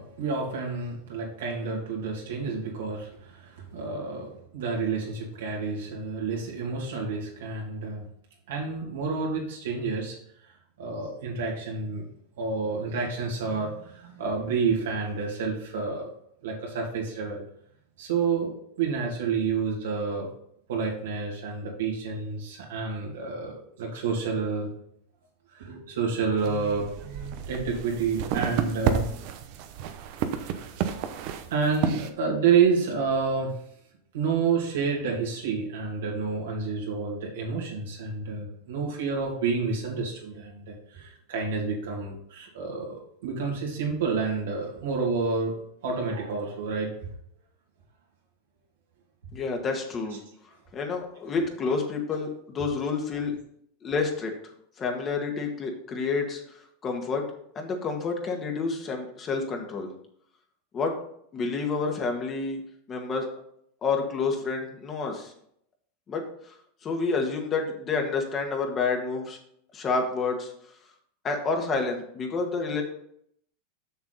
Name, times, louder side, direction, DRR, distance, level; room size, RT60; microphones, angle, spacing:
voice 1, 0.0-8.0 8.5-10.2 10.8-12.0 12.4-16.1 16.4-17.4 18.0-18.5 18.8-20.3 20.7-24.7 25.5-29.1 30.4-30.7 31.5-33.5 34.1-45.5 45.8-46.9 50.1-50.2 52.6-52.7, right 5 dB, 80° right, -1 dB, 2.7 m, -29 dB
sound 1, 26.4-32.1, right 8 dB, 60° right, 0.8 m, -31 dB
voice 2, 49.3-50.2 50.7-53.3 53.8-54.3 54.8-56.4 56.8-57.2 57.6-59.9 60.7-60.9 61.3-62.6 62.9-63.3 63.8-65.3 66.1-66.3 66.8-69.4 69.7-70.5 71.2-72.8, left 4 dB, 30° left, 3 dB, 1.8 m, -29 dB
7.0 x 6.2 x 4.1 m, 0.69 s
hypercardioid pair, 110°, 0 cm